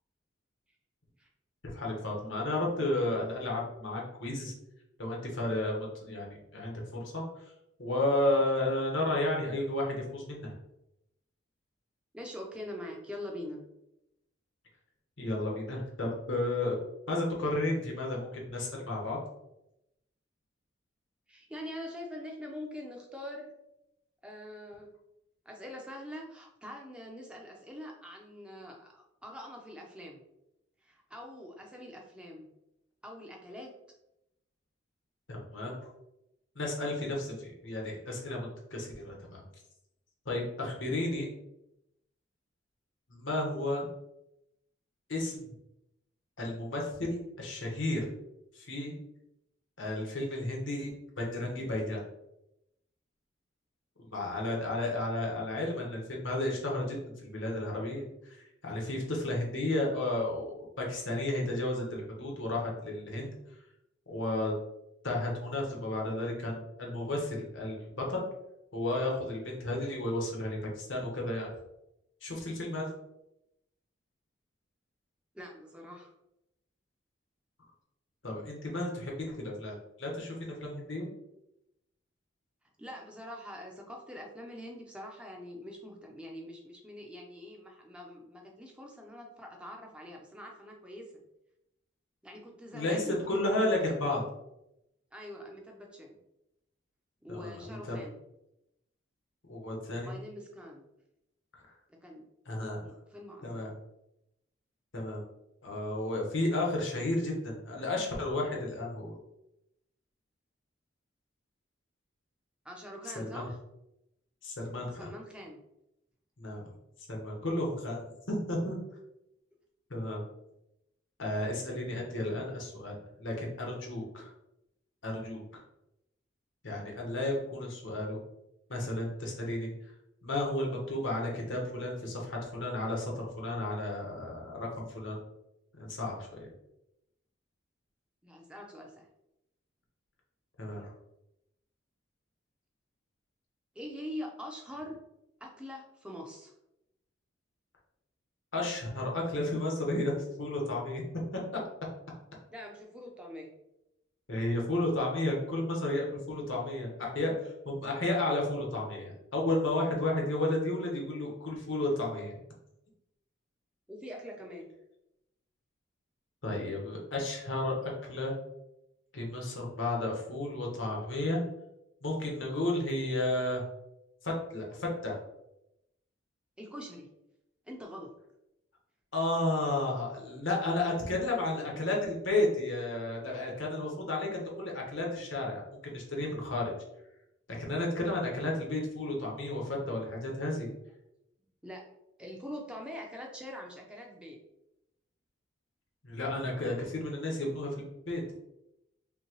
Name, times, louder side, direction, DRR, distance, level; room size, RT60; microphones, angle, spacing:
voice 1, 1.7-4.5 5.0-7.2 7.8-10.5 15.2-16.8 17.1-19.2 35.3-35.7 36.5-39.4 40.2-41.3 43.1-43.9 45.1-45.5 46.4-48.1 48.5-48.9 49.8-52.0 54.0-63.3 64.1-64.5 65.0-68.2 68.7-71.5 72.2-72.9 78.2-79.7 80.0-81.1 92.7-94.2 97.3-98.0 99.5-100.1 102.5-102.8 103.4-103.7 104.9-105.2 105.6-109.1 113.1-113.5 114.4-115.1 116.4-116.7 117.1-118.8 119.9-120.2 121.2-124.3 125.0-125.6 126.6-128.2 128.7-129.7 130.2-135.2 135.8-136.5 140.6-140.9 148.5-150.1 150.4-151.0 154.3-162.4 166.4-168.4 169.1-171.4 172.0-173.6 174.2-175.2 179.1-186.7 187.5-190.7 196.0-198.2, left 1 dB, 75° left, -1 dB, 1.1 m, -33 dB
voice 2, 12.1-13.6 21.3-23.5 24.2-24.9 25.5-30.2 30.8-32.5 33.0-33.7 75.3-76.1 82.8-91.1 92.2-93.3 93.6-93.7 95.1-96.2 97.2-98.2 100.0-100.9 101.9-102.3 102.8-103.7 112.6-113.6 115.0-115.6 138.2-139.1 143.7-145.0 145.4-146.5 152.5-153.5 163.9-164.7 176.6-177.1 177.7-178.1 191.6-191.8 192.2-194.4, left 1 dB, 5° right, 0 dB, 0.6 m, -44 dB
5.5 x 2.2 x 3.0 m, 0.85 s
head